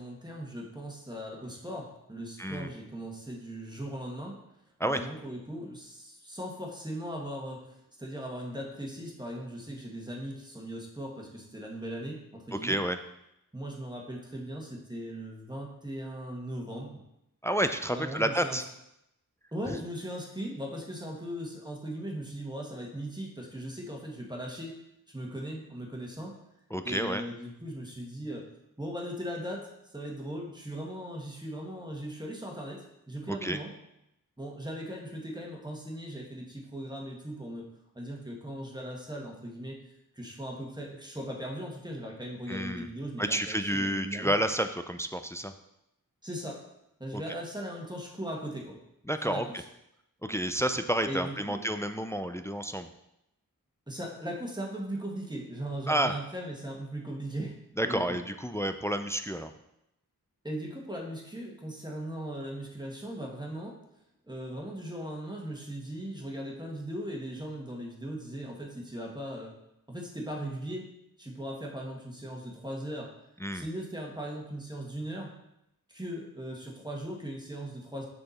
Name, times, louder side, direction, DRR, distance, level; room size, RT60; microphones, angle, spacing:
voice 1, 0.0-4.4 4.8-12.8 13.5-16.9 17.9-18.6 19.5-24.8 25.1-26.3 26.8-28.4 28.8-33.7 34.4-37.7 37.9-39.8 40.1-44.3 46.2-46.6 47.0-48.8 49.2-49.5 51.0-51.6 53.9-57.5 57.8-58.2 60.4-63.8 64.3-69.5 69.9-70.9 71.2-73.1 73.5-75.3 75.9-78.1, equal, 10° right, -1 dB, 1.5 m, -38 dB
voice 2, 2.4-2.7 4.8-5.0 12.5-13.0 17.4-18.6 26.7-27.2 33.3-33.6 42.5-42.9 43.2-45.5 47.1-47.2 49.1-49.5 50.2-52.9 55.9-56.1 57.8-59.5 73.4-73.6, right 1 dB, 10° left, 8 dB, 0.4 m, -30 dB
6.7 x 5.9 x 4.2 m, 0.83 s
wide cardioid pair, 65°, 35 cm